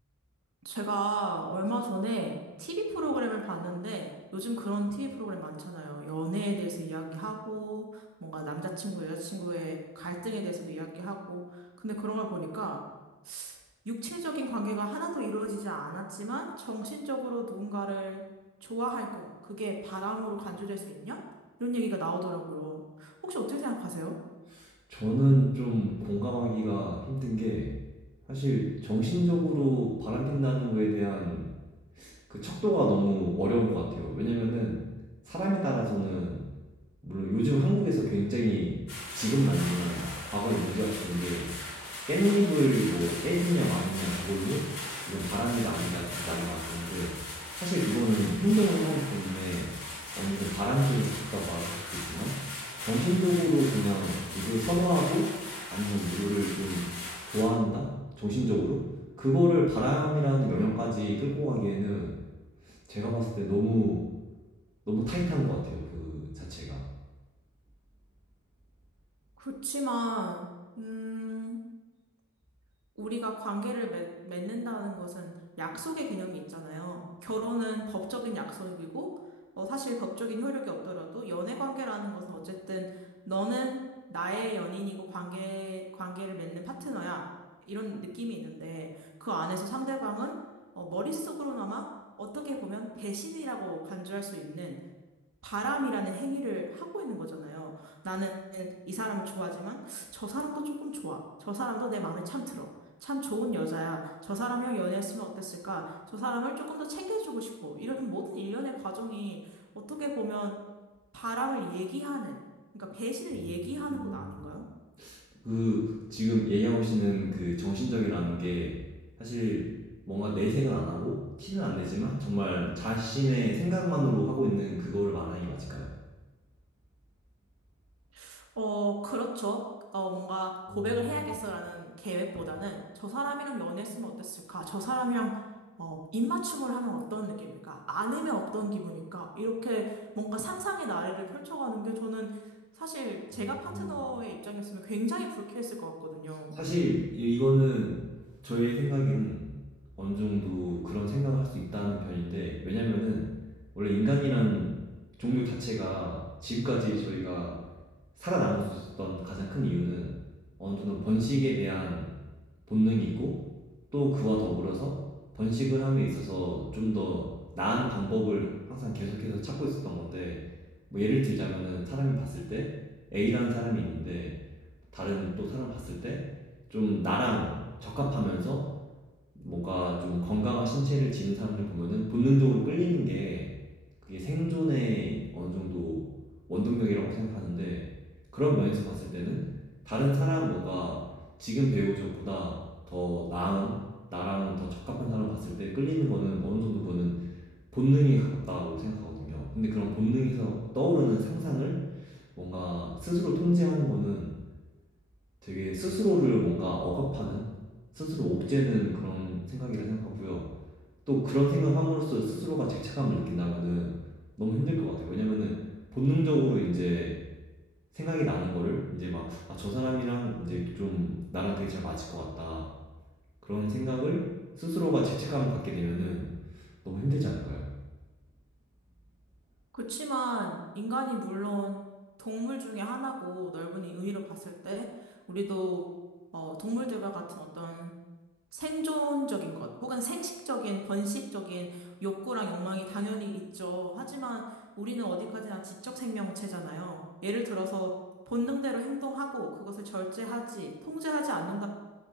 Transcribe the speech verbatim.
제가 얼마 전에 티비 프로그램을 봤는데 요즘 그런 티비 프로그램 많잖아요. 연애에 대해서 이야기하고 뭔가 남자친구, 여자친구의 갈등에 대해서도 이야기하고 근데 그런 걸 보니까 육체적인 관계가 하나도 이루어지지 않았지만 정신적으로 누군가를 좋아할 것, 그게 바람으로 간주될 수 있냐? 이런 얘기가 나오더라고요. 혹시 어떻게 생각하세요? 저는 좀 공감하기가 힘든 게 사실 정신적으로 바람핀다는 거에 대한 그 척도가 너무 어려운 것 같아요. 왜냐면은 사람에 따라서는 물론 요즘 한국에서 굉장히 지금은 아니지만 과거에 문제가 있었는데 깻잎을 뭐 때리냐 마느냐 그걸로 이건 바람이다 아니다 라고 하는데 사실 그거는 행동을 하기 때문에 어느 정도 바람직이 있다고 말할 수 있지만 정신적으로 그냥 누구를 선호하고 아니면 누구를 좀 좋아한다? 정신적으로? 그거를 바람이라는 영역까지 끌고 가기에는 제가 봤을 때 너무 너무 타이트한 것 같아요. 그 자체가. 그렇지만, 음, 우리가 관계를 맺, 맺는다는 것은 약속의 개념이 있잖아요. 결혼은 법적인 약속이고, 어, 사실 법적인 효력이 없더라도 연애 관계라는 것은 어쨌든 너는 나의 연인이고 관계, 관계를 맺는 파트너야. 이런 느낌이 있는데, 그 안에서 상대방은 어, 머릿속으로나마 어떻게 보면 배신이라고 간주할 수 있는 바람이라는 행위를 하고 있는 거잖아요. 나는 이 사람을 좋아하지만 저 사람도 조금 좋아. 저 사람도 내 마음에 참 들어. 참 좋은 여자야. 저 사람이랑 연애했으면 어땠을까? 저 사람을 조금 더 챙겨주고 싶고. 이런 모든 일련의 과정이 어떻게 보면 바람을 얘기하는, 그러니까 배신을 얘기하는 것 아닌가요? 그 지금 얘기하시는 그 정신적이라는 게 사실 뭔가 내색을 안 하고 티는 안 내지만 정말 자신의 생각만으로 하고 있는 그거를 말하는 게 맞을까요? 어, 그렇죠. 어, 뭔가 고백을 해야겠어라는 계획보다는 저 사람이랑 연애했으면 어땠을까? 저 사람이랑 어, 입맞춤을 하면 어떤 느낌일까? 안으면 어떤 기분일까? 이렇게 뭔가 상상의 나래를 펼쳐가는 게 저는 사실 제가 파트너의 입장이었으면 굉장히 불쾌했을 것 같거든요. 사실 이- 이거는 저의 생각에는 어느 정도 그런 생각을 할 수 있다는 편인데 왜냐면은 원래 인간이란 종류 자체가 지금까지 저희가 살아남았었던 가장 큰 이유는 어느 정도 번식에 대한 본능이 있고 또 그와 더불어서 번식을 함에 있어서 좀 더 나은 방법을 항상 계속해서 찾고 있었던 건데 뭐 예를 들자면은 사람이 봤을 때 A라는 사람이 있는데 다른 또 사람 봤을 때 좀 나랑 적합하면서 뭔가 좀 건강한 신체를 지닌 사람들 보면은 본능적으로 끌리는 게 그게 생존의 어느 정도 원동력이라고 생각하는데 그런 면에서 봤을 때는 다른 사람 뭔가 지금 배우자보다 더 나은 나랑 더 적합한 사람 봤을 때 끌리는 거는 어느 정도 그거는 본능에 가깝다고 생각하거든요. 근데 그런 본능에서 떠오르는 상상을 뭔가 스스로 통제하는 거는 되게 스스로를 뭔가 억압하는 스스로 옥죄는 그런 생각이라 생각하고요. 또 그런 생각함으로써 스스로가 죄책감을 느낀다면은 너무 힘들 것 같아요. 왜냐면은 본능적으로 이제 생각이 나는 거를 이제 막 아, 저 사람이랑 이제 좀 나랑 되게 잘 맞을 것 같다. 그런 생각을 스스로가 죄책감을 갖게 되면은 너무 힘들지 않을까요? 그치만 인간이 물론 동물 중에 하나고 넓은 의미로 봤을 때 우리도 어, 동물들과 같은 어떤 생존적인 것 혹은 생식적인 번식적인 욕구랑 욕망이 당연히 있죠. 하지만 우리는 어디까지나 지적 생명체잖아요. 예를 들어서 본능대로 행동하고 그것을 절제하지 통제하지 않는다.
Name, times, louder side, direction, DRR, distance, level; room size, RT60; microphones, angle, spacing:
voice 1, 0.6-12.8 13.3-13.6 13.8-18.2 18.6-21.2 21.6-24.1 69.4-70.5 70.8-71.6 73.0-79.1 79.6-82.9 83.3-83.8 84.1-87.3 87.7-90.3 90.7-91.8 92.2-94.8 95.4-102.7 103.0-109.4 109.9-110.6 111.1-112.4 112.7-114.6 128.1-129.6 129.9-135.4 135.8-142.3 142.8-146.5 229.7-231.8 232.2-234.9 235.3-235.9 236.3-237.9 238.5-244.4 244.8-247.9 248.3-251.7, right 1 dB, 75° right, 3 dB, 1.2 m, -34 dB
voice 2, 24.5-27.8 28.3-31.5 32.0-34.8 35.3-36.5 37.0-38.9 39.1-41.5 42.1-44.7 45.1-47.2 47.6-49.8 50.2-52.5 52.8-55.3 55.7-62.2 62.6-64.0 64.9-66.9 113.3-113.5 113.9-114.2 115.0-115.2 115.4-118.8 119.2-119.7 120.1-125.9 130.7-131.3 143.4-144.0 146.5-148.0 148.4-149.5 150.0-153.4 153.7-154.8 155.2-157.6 158.2-160.2 160.6-162.1 162.7-163.5 163.9-165.1 165.3-170.4 170.9-172.8 173.1-174.4 174.9-176.3 176.7-178.7 179.3-183.5 184.1-186.1 186.5-187.9 188.3-189.5 189.8-191.1 191.4-192.6 192.9-193.8 194.1-197.3 197.7-204.4 205.4-207.5 207.9-210.5 211.1-214.0 214.4-215.6 215.9-217.2 217.9-222.7 223.4-224.3 224.6-227.7, equal, 20° right, -6 dB, 1.2 m, -29 dB
sound 1, 38.9-57.4, left 2 dB, 75° left, 3.0 m, -39 dB
8.9 x 4.3 x 5.5 m, 1.2 s
head